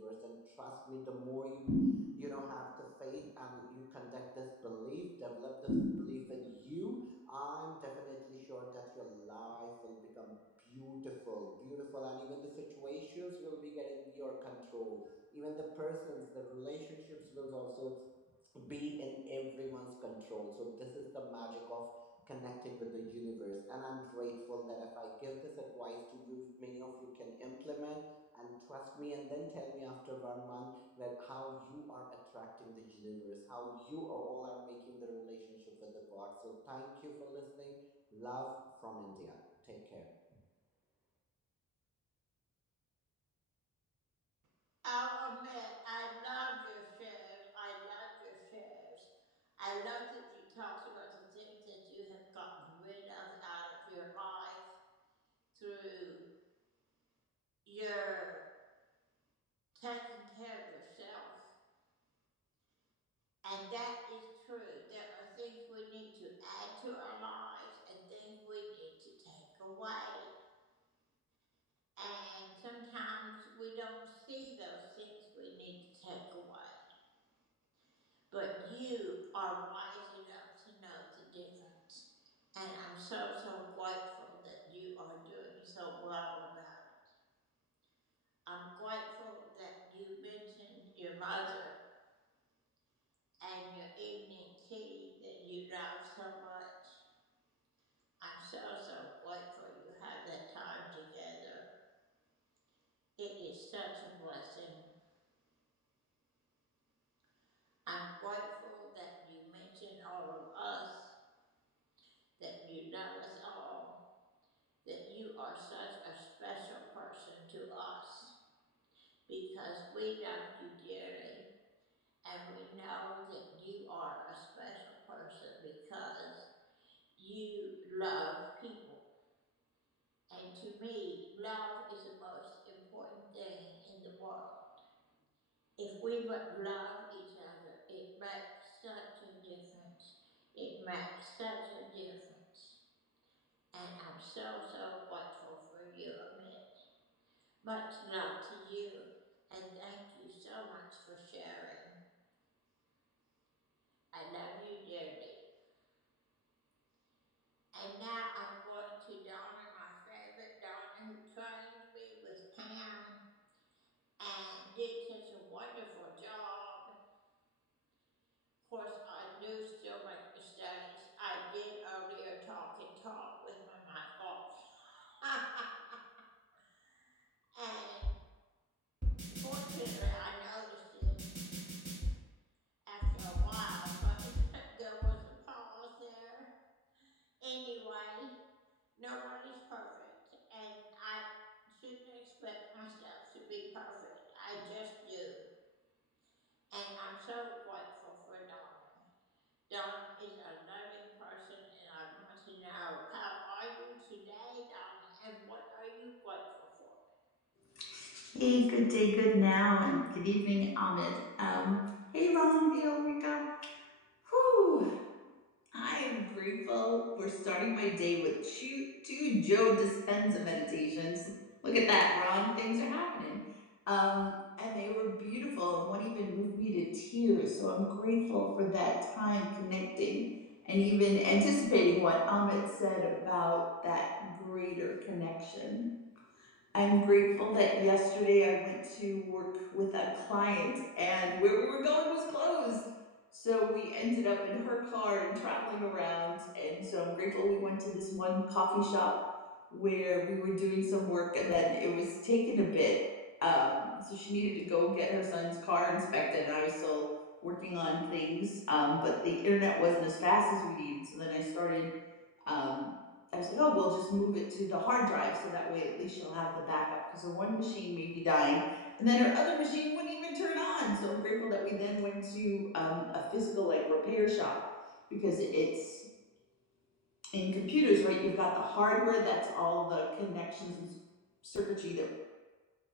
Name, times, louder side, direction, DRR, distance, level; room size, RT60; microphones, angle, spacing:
voice 1, 0.0-17.9 18.5-21.9 22.3-28.0 28.3-37.8 38.1-38.5 38.8-39.4 39.6-40.1, right 1 dB, 5° right, -3 dB, 0.5 m, -47 dB
sound 1, 1.7-2.5 5.7-6.6, left 1 dB, 15° left, 1.0 m, -35 dB
voice 2, 44.8-49.1 49.6-54.6 55.5-56.3 57.7-58.4 59.7-61.3 63.4-70.3 72.0-76.8 78.1-82.1 82.5-86.8 88.5-91.8 93.4-97.0 98.2-101.7 103.2-104.9 107.9-111.1 112.0-112.1 112.4-113.9 114.9-118.3 118.9-121.4 122.2-126.5 126.8-129.0 130.3-134.9 135.8-142.8 143.7-146.9 147.3-149.1 149.5-151.9 154.1-155.4 157.7-163.2 164.2-166.8 168.7-176.0 176.5-177.2 177.5-178.2 179.4-181.5 182.9-186.5 186.9-188.4 189.0-190.1 190.5-191.2 191.7-195.4 196.7-198.9 199.7-206.9, right 2 dB, 65° right, -2 dB, 0.6 m, -47 dB
sound 2, 178.0-178.2 179.0-180.2 181.0-182.2 183.0-184.5 185.0-185.1, equal, 20° right, 0.9 m, -34 dB
voice 3, 207.8-211.8 212.1-213.4 214.3-215.0 215.7-221.3 221.6-223.4 223.9-230.3 230.6-235.9 236.7-242.8 243.3-249.1 249.7-253.0 253.4-257.0 257.4-261.9 262.5-263.0 263.3-274.6 275.1-276.0 277.3-280.9 281.4-282.1, left 1 dB, 55° left, -2 dB, 0.6 m, -32 dB
2.6 x 2.1 x 2.3 m, 1.2 s
cardioid pair, 100°, 33 cm